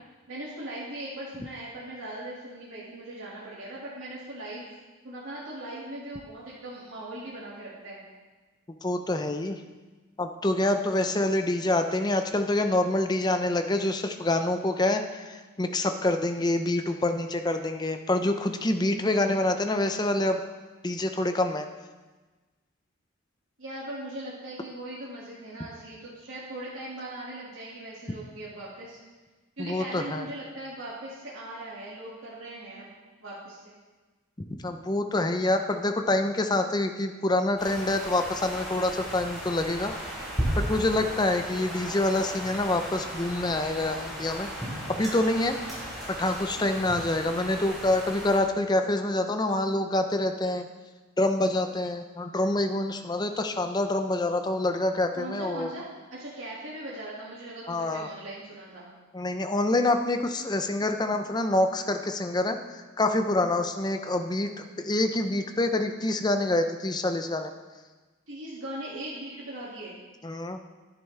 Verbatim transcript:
मैंने उसको लाइव भी एक बार सुना है, पर मैं ज्यादा देर सुन नहीं पाई थी, मुझे जाना पड़ गया था। बट मैंने उसको लाइव सुना था ना, तो लाइव में भी वो बहुत एकदम माहौल ही बना के रखता है। वो तो है ही। अब तो क्या, अब तो वैसे वाले डीजे आते नहीं आजकल, तो क्या नॉर्मल डीजे आने लग गए जो सिर्फ गानों को क्या है मिक्सअप कर देंगे, बीट ऊपर नीचे कर देंगे, पर जो खुद की बीट में गाने बनाते हैं ना वैसे वाले अब डीजे थोड़े कम है। यार पर मुझे लगता है कि वही तो मजे थे ना असली, तो शायद थोड़े टाइम बाद आने लग जाएंगे वैसे लोग भी अब वापस। क्योंकि वो तो टैलेंट है। मुझे लगता है अब वापस से आ रहा है, लोग कर रहे हैं अब वापस से। अब वो तो है ही यार, पर देखो टाइम के साथ है कि पुराना ट्रेंड है तो वापस आने में थोड़ा सा टाइम तो लगेगा। बट मुझे लगता है कि ये डीजे वाला सीन है ना वापस बूम में आएगा इंडिया में। अभी तो नहीं है, बट हाँ कुछ टाइम में आ जाएगा। मैंने तो क- कभी कभार आजकल कैफेज में जाता हूँ ना, वहाँ लोग गाते रहते हैं, ड्रम बजाते हैं। ड्रम में एक मैंने सुना था, इतना शानदार ड्रम बजा रहा था वो लड़का कैफे कौन में सा वो। कौन सा? अच्छा, कैफे में बजा रहा था, मुझे लगा तुमने कहीं हाँ। ऑनलाइन सुना था। नहीं नहीं, ऑनलाइन आपने कुछ सिंगर का नाम सुना, नॉक्स करके सिंगर है, काफी पुराना। उसने एक बीट, एक ही बीट पे करीब तीस गाने गाए थे, तीस चालीस गाने। तीस गाने एक बीट पे गा दिए? हम्म।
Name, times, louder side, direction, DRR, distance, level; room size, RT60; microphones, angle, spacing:
voice 1, 0.3-4.7 5.0-8.0 18.9-19.0 23.6-29.0 29.6-32.9 33.2-33.8 41.5-41.7 46.6-46.8 55.1-58.9 68.3-70.0, right 1 dB, 70° right, -8 dB, 2.1 m, -39 dB
voice 2, 8.8-9.6 10.2-20.4 20.8-21.7 29.6-30.3 34.5-39.9 40.6-45.6 46.1-50.7 51.2-55.7 57.7-58.1 59.1-64.5 64.8-67.5 70.2-70.6, left 2 dB, 20° left, 7 dB, 0.5 m, -26 dB
sound 1, 37.6-48.4, equal, ahead, 3.4 m, -35 dB
10.5 x 10.5 x 3.3 m, 1.3 s
head